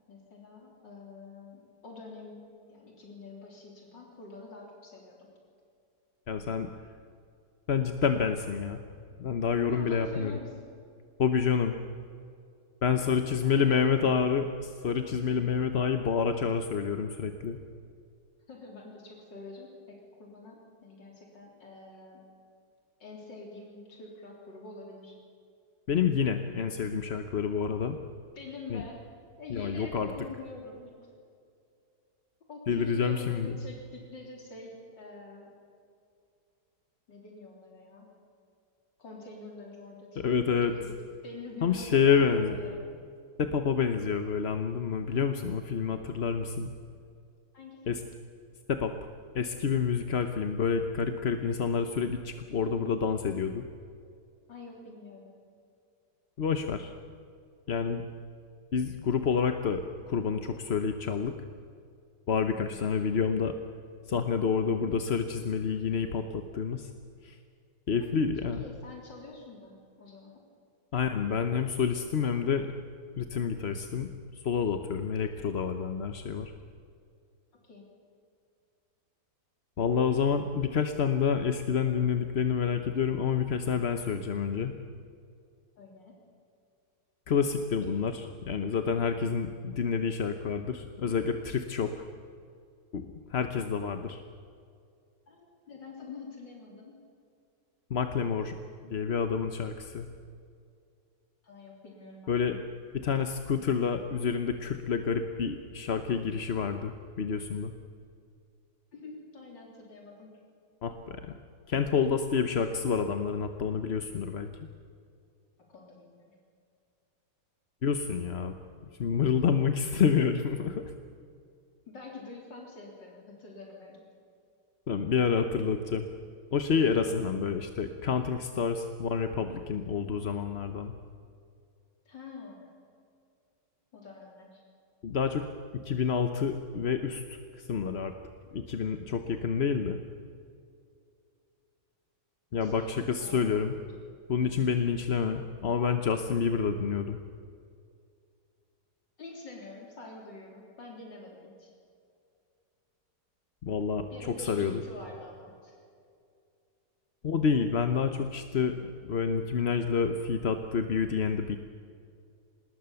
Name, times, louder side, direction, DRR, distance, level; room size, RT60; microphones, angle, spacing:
voice 1, 0.1-2.4 2.7-5.3 9.7-10.6 13.0-14.2 15.3-15.4 18.5-22.2 23.0-25.2 28.4-29.0 29.4-31.0 32.5-35.5 37.1-38.1 39.0-40.3 40.5-40.9 41.2-42.8 47.5-47.9 54.5-55.3 62.3-62.8 68.0-68.1 68.6-70.3 77.5-77.8 85.8-86.2 95.3-97.0 101.4-102.6 108.9-110.3 115.7-116.3 121.9-124.0 127.1-127.3 132.1-132.7 133.9-134.6 142.6-144.0 144.4-144.5 149.2-151.7 154.1-155.8, left 3 dB, 85° left, -1 dB, 4.3 m, -46 dB
voice 2, 6.3-6.7 7.7-8.8 9.2-10.4 11.2-11.8 12.8-17.6 25.9-28.0 28.7-28.8 29.5-30.1 32.7-33.6 40.2-40.7 41.6-42.5 43.4-46.7 47.9-48.0 48.7-48.9 49.3-53.6 56.4-56.9 57.7-58.0 58.7-61.3 62.3-63.5 64.1-66.9 67.2-67.4 67.9-68.6 70.9-72.7 73.2-74.1 74.4-76.5 79.8-84.7 87.3-92.1 92.9-94.2 97.9-98.6 98.8-100.1 102.3-102.6 102.9-107.7 110.8-111.4 111.7-114.7 117.8-118.5 119.0-120.9 124.9-126.1 126.5-130.9 135.0-135.4 135.7-138.1 138.5-140.0 142.5-143.7 144.3-147.2 153.6-154.0 154.4-154.8 157.2-161.6, left 6 dB, 45° left, 7 dB, 1.0 m, -28 dB
26.0 x 20.0 x 7.0 m, 2.4 s
omnidirectional pair, 1.9 m